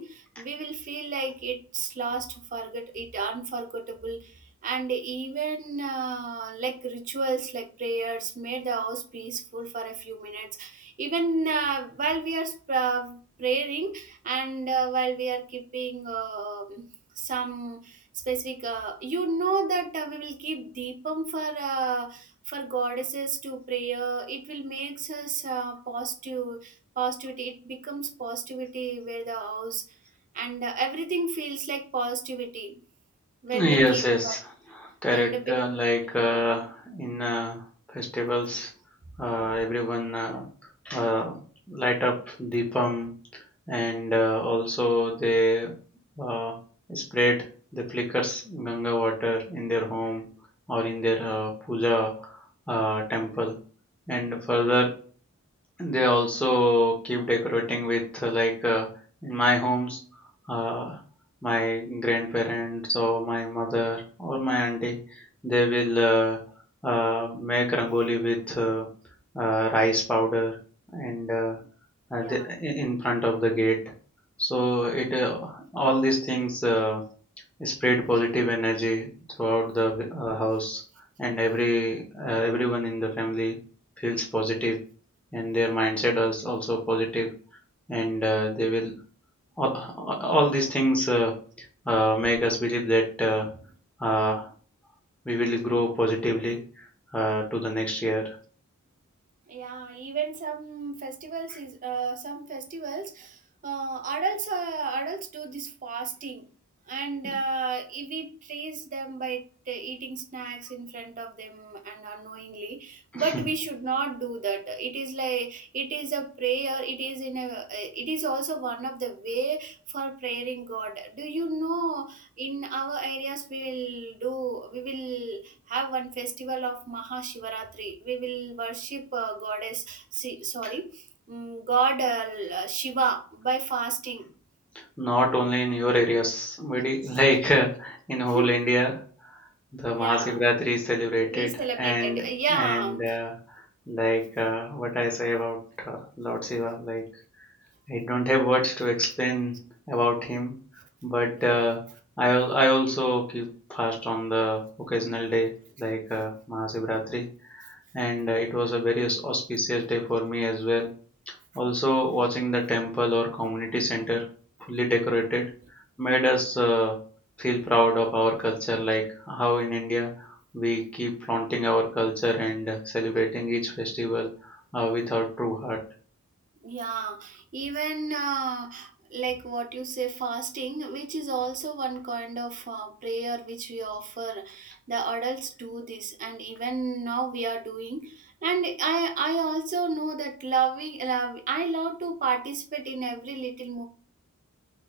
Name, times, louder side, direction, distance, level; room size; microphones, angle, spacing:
voice 1, 0.0-4.3 4.6-16.8 17.2-18.0 18.3-29.8 30.3-32.8 33.4-34.4 35.1-35.5 72.1-72.5 99.5-106.5 106.9-134.3 137.0-137.2 138.3-138.6 139.9-140.4 141.2-143.2 151.3-151.7 176.6-193.8, right 4 dB, 35° right, 0.5 m, -31 dB
voice 2, 33.5-37.6 37.9-38.7 39.2-40.5 40.8-41.4 41.7-43.1 43.7-45.8 46.2-46.6 46.9-50.2 50.7-52.4 52.7-53.5 54.1-54.9 55.8-58.9 59.2-60.0 60.5-61.0 61.4-66.5 66.8-68.9 69.3-70.6 70.9-71.6 72.1-73.8 74.4-77.0 77.6-79.1 79.4-80.8 81.2-83.6 84.0-84.8 85.3-87.3 87.9-88.9 89.6-91.3 91.8-93.5 94.0-94.5 95.2-96.6 97.1-98.4 101.5-101.6 107.2-107.3 113.1-113.5 130.6-130.7 135.0-139.0 139.3-139.4 139.7-147.0 147.9-149.6 149.9-150.6 151.0-151.8 152.2-155.5 155.8-160.9 161.3-164.3 164.6-165.4 166.0-167.0 167.4-175.8, equal, 5° left, 0.9 m, -26 dB
3.7 x 3.1 x 2.3 m
head